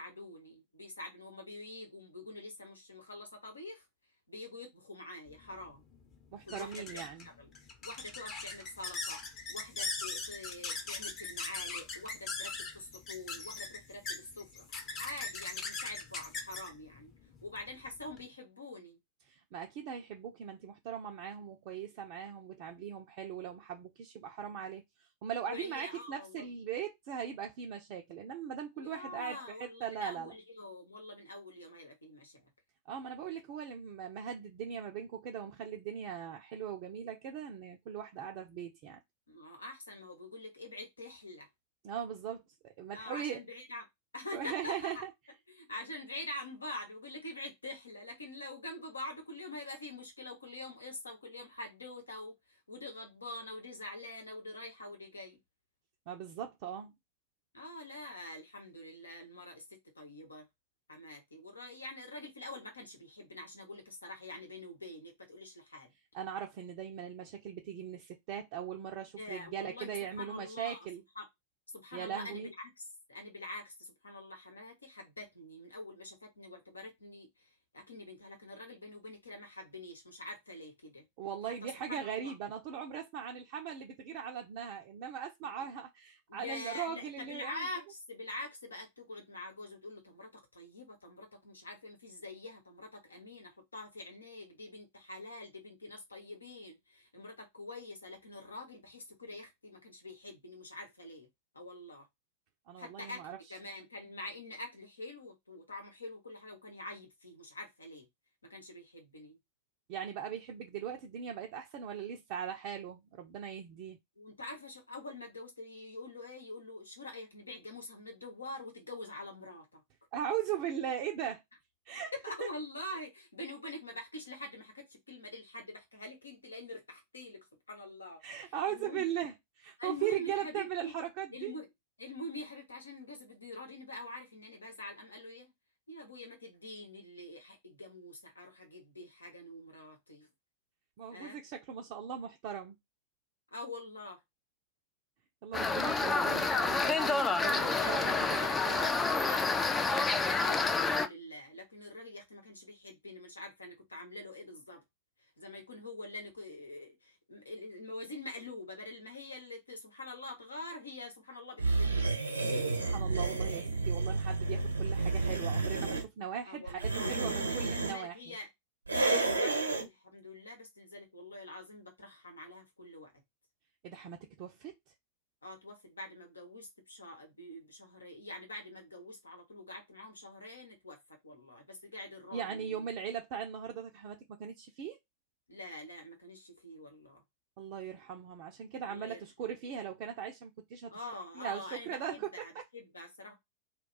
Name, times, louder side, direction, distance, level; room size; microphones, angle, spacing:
voice 1, 0.0-3.8 4.3-5.8 6.4-7.5 7.8-9.2 9.5-14.7 15.0-17.1 17.4-19.0 25.4-26.5 28.8-32.5 39.3-41.5 42.9-43.9 44.1-45.0 45.5-55.4 57.5-60.5 60.9-65.9 69.2-70.9 71.1-71.3 71.7-81.0 81.4-82.4 85.4-85.7 86.3-101.3 101.5-102.1 102.8-108.1 108.5-109.4 114.2-119.8 122.1-129.0 129.8-130.9 131.3-131.7 132.0-135.5 135.9-140.3 141.1-141.4 143.5-144.2 147.5-154.8 155.2-162.4 166.5-168.5 168.9-173.2 175.4-182.9 185.5-187.2 188.8-189.6 190.9-193.3, left 2 dB, 80° left, 0.9 m, -45 dB
sound 1, 5.3-18.2, left 4 dB, 30° left, 0.8 m, -41 dB
voice 2, 6.3-7.3 19.3-24.8 25.2-30.3 32.9-39.0 41.8-43.4 44.3-45.1 56.1-56.9 66.1-71.0 71.9-72.5 81.2-87.7 102.7-103.4 109.9-114.0 120.1-121.4 121.9-122.1 128.2-131.5 141.0-142.7 145.4-148.9 162.7-168.1 173.8-174.7 182.3-185.0 187.6-191.0 191.3-192.3 192.5-192.6, right 9 dB, 45° right, 0.5 m, -39 dB
sound 2, 145.5-151.1, left 3 dB, 15° left, 0.4 m, -29 dB
sound 3, 161.6-166.0 166.7-168.0 168.9-169.9, right 3 dB, 85° right, 0.8 m, -30 dB
2.3 x 2.3 x 3.8 m
figure-of-eight pair, 90°, 0 cm